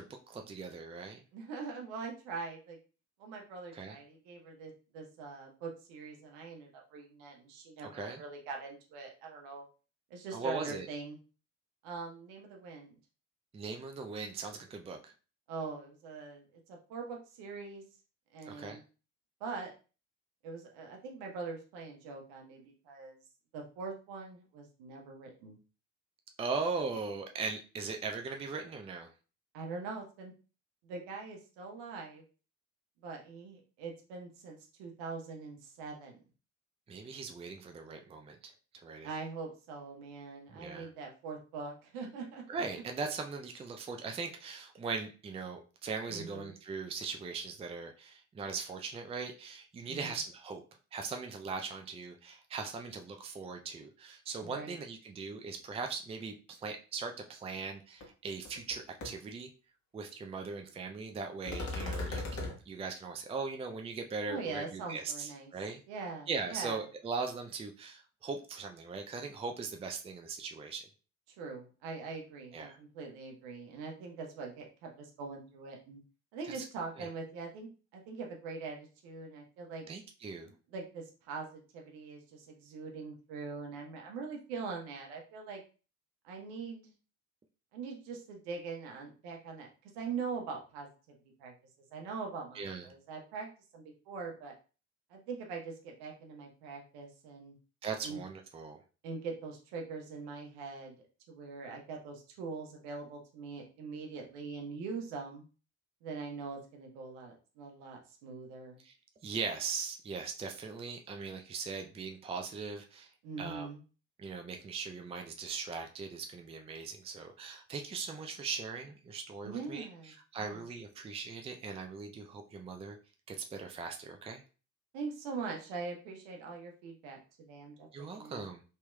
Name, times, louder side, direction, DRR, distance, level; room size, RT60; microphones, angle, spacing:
voice 1, 0.0-1.2 3.7-4.0 7.8-8.2 10.3-10.9 13.5-15.1 18.5-18.8 26.4-29.1 36.9-39.1 40.5-40.9 42.5-50.6 50.9-59.5 59.9-65.8 66.3-70.8 72.5-72.8 76.4-76.6 77.0-77.1 79.9-80.5 92.5-92.9 97.8-98.8 108.8-108.9 109.2-113.1 113.4-113.7 114.2-123.0 123.3-124.4 127.9-128.6, right 4 dB, 15° right, 4 dB, 0.4 m, -40 dB
voice 2, 1.3-2.8 3.2-9.6 10.1-11.2 11.8-13.0 15.5-17.8 18.3-18.8 19.4-19.7 20.4-23.2 23.5-25.6 29.5-30.3 30.8-32.2 33.0-36.2 39.0-42.4 46.1-46.5 49.9-50.2 54.4-54.8 64.3-65.5 65.9-66.8 71.3-76.0 76.3-79.9 80.4-85.6 86.2-86.9 87.7-91.5 91.9-94.6 95.1-97.6 98.0-98.2 99.0-100.9 101.3-105.4 106.0-108.8 113.2-113.8 119.4-120.7 124.9-128.5, right 4 dB, 65° right, 1 dB, 1.0 m, -43 dB
sound 1, 58.0-58.1 58.5-58.7 59.0-59.1 61.5-62.5, left 2 dB, 45° left, 1.2 m, -36 dB
3.3 x 2.9 x 2.3 m, 0.35 s
hypercardioid pair, 50°, 41 cm